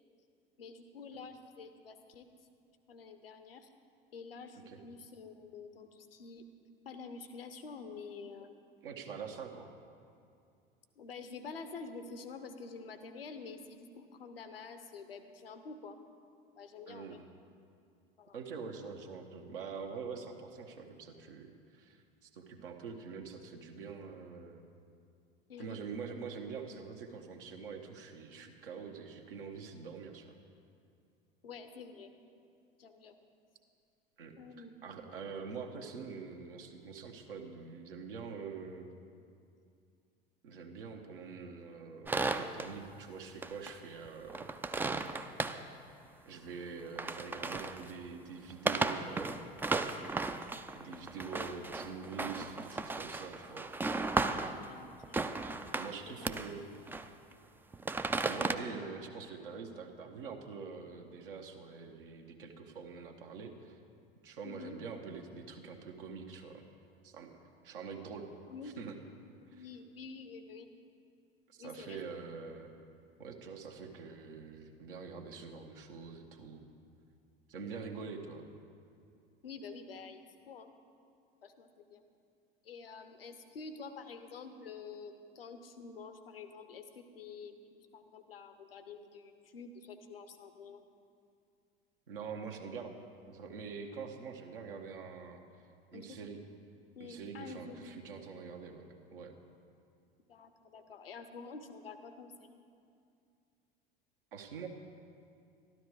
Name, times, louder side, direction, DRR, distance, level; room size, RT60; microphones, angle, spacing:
voice 1, 0.6-2.3 2.9-3.7 4.1-6.4 6.8-8.5 11.0-16.0 16.5-17.2 18.2-18.4 22.5-22.6 25.5-25.8 28.8-28.9 31.4-32.1 32.8-33.2 34.4-35.2 50.9-51.1 54.5-55.2 56.0-56.4 64.4-64.8 68.5-68.8 69.5-70.7 71.6-72.3 79.4-80.7 81.4-82.0 82.6-90.8 95.9-96.2 97.0-98.0 100.3-102.6, left 4 dB, 75° left, 9 dB, 0.9 m, -48 dB
voice 2, 8.8-9.7 16.9-17.2 18.3-24.6 25.6-30.3 34.2-38.9 40.4-44.5 46.3-49.6 50.7-53.7 55.7-56.7 58.3-63.8 64.2-66.7 67.0-67.4 67.6-68.3 68.6-69.0 69.5-69.6 71.5-72.7 73.2-76.7 77.5-78.4 92.1-93.0 93.3-95.4 95.9-96.4 97.0-98.8 99.1-99.3 104.3-104.7, right 5 dB, 70° right, 2 dB, 1.2 m, -45 dB
sound 1, 42.1-42.7 43.4-43.7 44.0-45.6 46.8-47.9 48.5-54.7 55.0-56.0 56.2-56.5 56.9-57.3 57.7-58.5, right 3 dB, 5° right, 0.4 m, -35 dB
13.0 x 12.5 x 4.8 m, 2.4 s
figure-of-eight pair, 70°, 29 cm